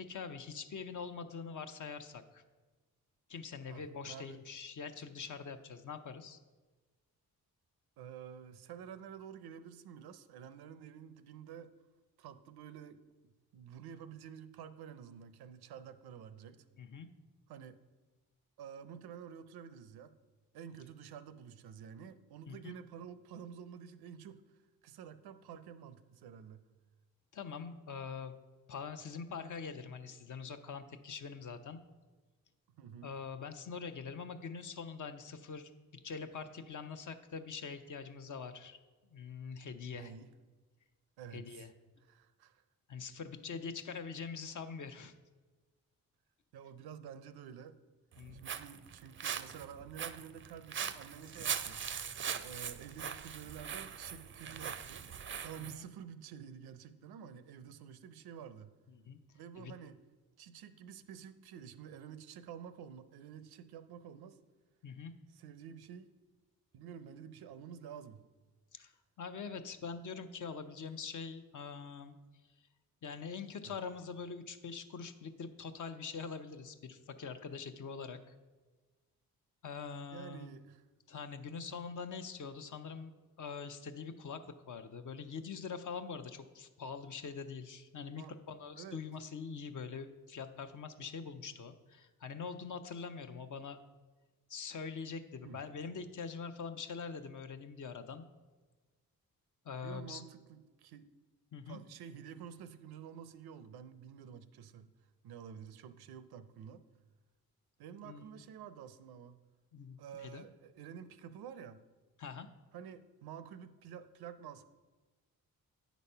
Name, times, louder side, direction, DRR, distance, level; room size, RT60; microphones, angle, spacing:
voice 1, 0.0-2.4 3.3-6.4 16.8-17.1 22.4-22.8 27.3-28.3 28.7-31.8 33.0-38.8 39.1-40.1 41.3-41.7 42.9-45.1 48.2-48.5 55.7-55.9 59.0-59.2 59.6-59.7 64.8-65.1 68.7-68.9 69.2-72.1 73.0-78.3 79.6-80.5 81.1-93.8 94.5-98.2 99.6-100.2 101.5-101.8 108.0-108.4 109.7-110.4 112.2-112.5, left 5 dB, 55° left, 9 dB, 0.7 m, -44 dB
voice 2, 3.7-4.4 8.0-11.7 12.2-13.0 13.5-16.6 17.5-17.8 18.6-20.2 20.5-26.7 32.8-33.1 39.9-40.3 41.2-41.7 42.0-42.6 46.5-47.8 48.3-51.8 52.4-58.7 59.3-60.0 60.4-64.4 65.3-66.1 66.7-68.2 73.6-73.7 80.1-80.8 88.2-88.4 88.8-89.0 95.4-95.6 99.8-101.1 101.7-104.9 105.2-106.8 107.8-109.4 110.0-111.8 112.7-114.6, right 8 dB, 85° right, 12 dB, 0.5 m, -50 dB
Walk footsteps, 48.1-55.8, right 7 dB, 35° right, 0.4 m, -41 dB
9.0 x 4.1 x 5.5 m, 1.3 s
cardioid pair, 60°, 37 cm